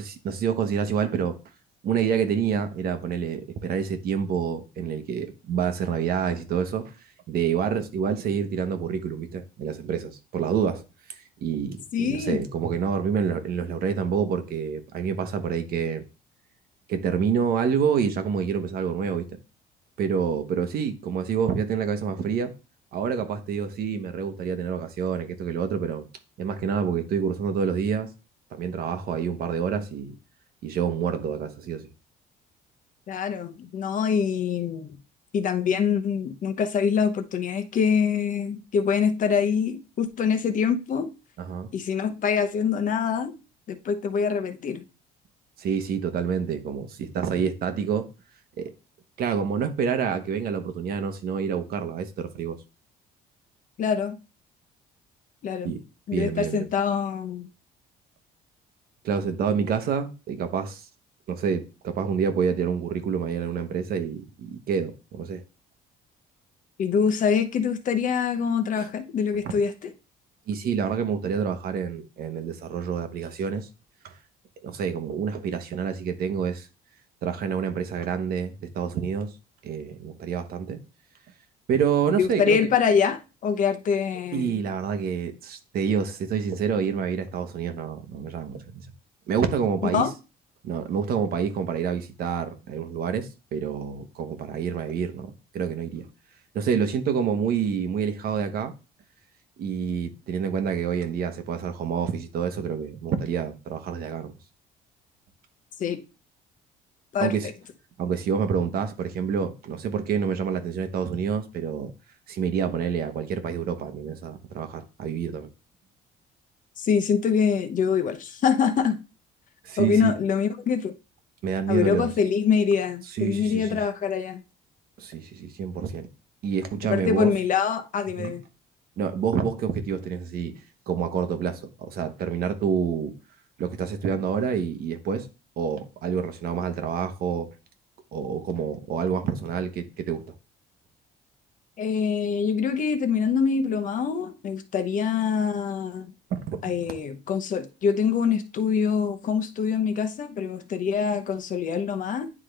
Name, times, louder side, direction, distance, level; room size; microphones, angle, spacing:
voice 1, 0.0-1.4 1.8-6.9 7.3-10.8 11.4-16.0 16.9-19.3 20.0-22.5 22.9-26.1 26.4-28.1 28.5-30.2 30.6-31.9 41.4-41.7 45.6-48.1 48.6-48.7 49.2-52.6 55.6-55.8 56.1-56.7 59.0-60.8 61.3-65.4 68.8-68.9 70.5-73.7 74.0-74.1 74.6-76.7 77.2-79.3 79.6-80.8 81.7-82.6 84.3-88.9 89.3-90.1 90.6-96.1 96.5-98.7 99.6-104.4 107.2-107.5 108.0-111.9 112.3-115.5 119.6-120.1 121.4-122.1 123.1-123.8 125.0-126.1 126.4-127.3 128.2-128.3 129.0-130.6 130.9-133.1 133.6-135.3 135.6-137.5 138.1-140.3 146.3-146.7, right 7 dB, 65° right, 1.1 m, -27 dB
voice 2, 11.9-12.4 33.1-34.9 35.3-41.1 41.7-43.3 43.7-44.8 53.8-54.2 55.4-55.7 56.1-57.5 66.8-69.9 82.2-84.6 89.9-90.1 105.8-106.0 107.1-107.3 116.8-119.0 119.8-120.9 121.7-124.4 126.9-128.4 141.8-146.1 146.6-152.3, left 6 dB, 50° left, 0.9 m, -25 dB
9.7 x 3.7 x 3.3 m
cardioid pair, 110°, 17 cm